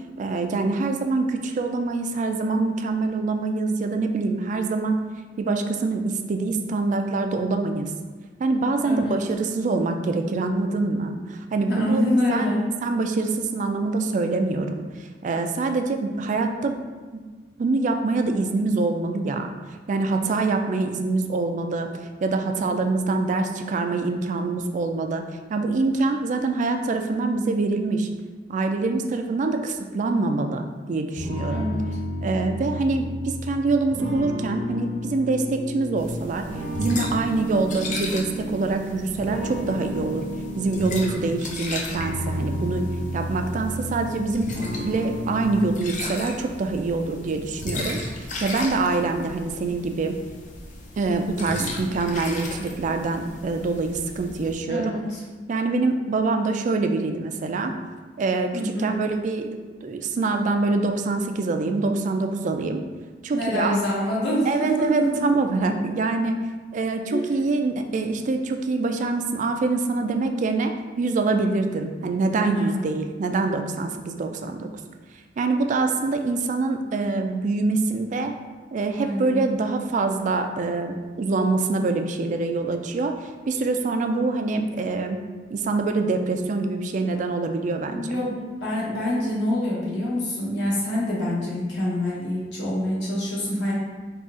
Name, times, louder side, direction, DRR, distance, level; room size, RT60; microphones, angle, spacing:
voice 1, 0.2-5.0 5.4-7.9 8.4-12.0 12.3-12.5 12.8-14.8 15.2-16.8 17.1-17.2 17.6-19.5 19.9-21.9 22.2-25.2 25.5-28.1 28.5-31.7 32.2-36.5 36.8-40.2 40.6-42.8 43.1-44.5 44.8-50.2 51.0-54.9 55.5-57.7 58.2-59.5 59.8-62.8 63.2-63.8 64.5-66.4 66.7-74.7 75.4-78.3 78.7-85.2 85.5-88.0, right 3 dB, 45° right, 6 dB, 0.3 m, -25 dB
voice 2, 8.8-9.2 11.7-12.6 31.5-31.8 54.7-55.2 58.5-59.0 63.3-65.0 67.1-67.2 72.5-72.8 78.9-79.4 87.9-88.4 88.6-93.7, left 1 dB, 75° left, -7 dB, 1.1 m, -26 dB
sound 1, 31.2-36.1 36.4-38.7 39.2-41.3 41.8-44.2 44.5-45.4, equal, 90° right, 1.0 m, -32 dB
Wine Bottle, 36.0-54.5, left 2 dB, 45° left, 0.5 m, -36 dB
3.8 x 2.4 x 3.6 m, 1.4 s
head